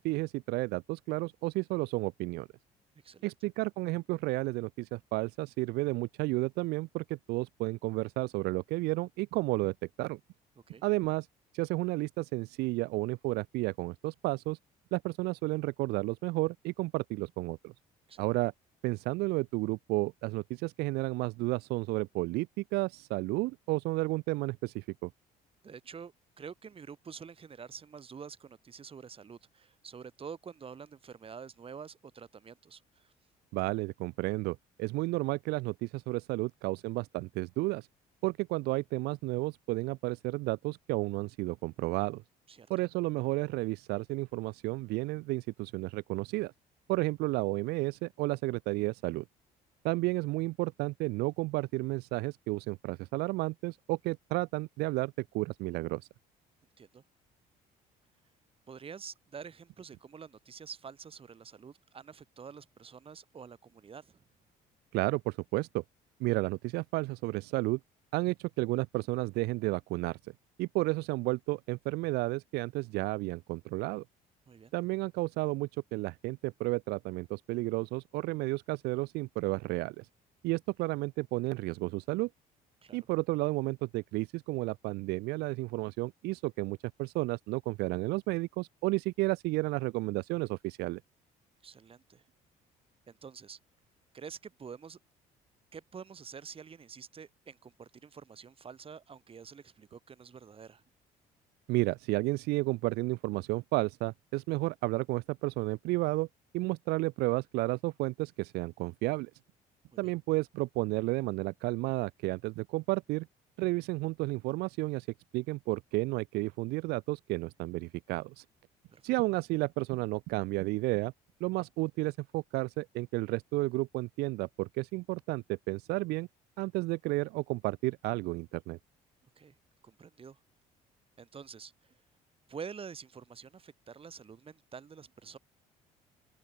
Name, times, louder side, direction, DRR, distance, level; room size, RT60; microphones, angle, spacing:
voice 1, 0.0-2.5 3.2-10.2 10.8-11.3 11.5-14.6 14.9-17.7 18.2-18.5 18.8-25.1 33.5-37.9 38.2-42.2 42.7-46.5 46.9-49.2 49.8-56.0 64.9-65.8 66.2-67.8 68.1-70.2 70.6-74.0 74.7-80.1 80.4-82.3 82.9-91.0 101.7-106.3 106.5-109.3 110.0-113.3 113.6-115.1 115.3-118.4 119.0-121.1 121.4-126.3 126.6-128.8, right 22 dB, 80° right, 0.4 m, -32 dB
voice 2, 25.6-33.1 42.5-42.7 56.8-57.0 58.7-64.2 74.5-74.7 82.8-83.1 91.6-92.2 93.1-93.6 94.1-95.0 95.7-100.8 109.9-110.1 118.9-119.1 129.4-129.6 129.8-130.4 131.2-132.0 132.5-135.4, right 6 dB, 35° right, 1.7 m, -48 dB
open air
cardioid pair, 90°, 16 cm